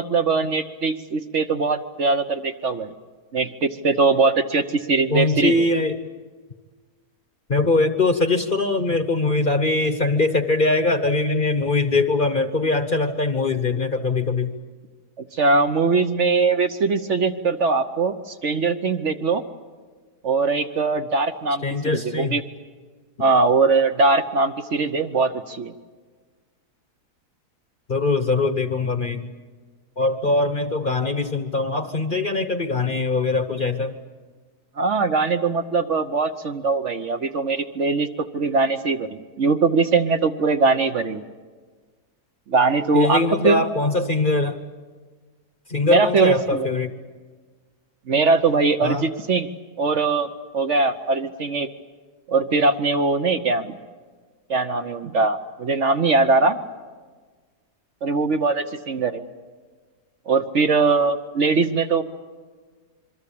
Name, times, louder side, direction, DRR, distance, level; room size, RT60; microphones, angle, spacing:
voice 1, 0.0-2.9 3.3-5.7 15.3-19.4 20.2-21.6 21.9-22.4 23.2-25.7 34.8-41.2 42.5-43.6 45.9-46.7 48.1-49.5 49.8-51.7 52.3-53.8 54.5-56.6 58.0-59.2 60.3-62.0, right 4 dB, 50° right, 7 dB, 1.1 m, -21 dB
voice 2, 5.1-6.0 7.5-14.5 21.6-22.3 27.9-29.2 30.0-33.9 42.9-44.6 45.7-46.9 48.8-49.0, left 3 dB, 35° left, 9 dB, 1.1 m, -22 dB
26.5 x 23.5 x 8.5 m, 1.4 s
omnidirectional pair, 1.7 m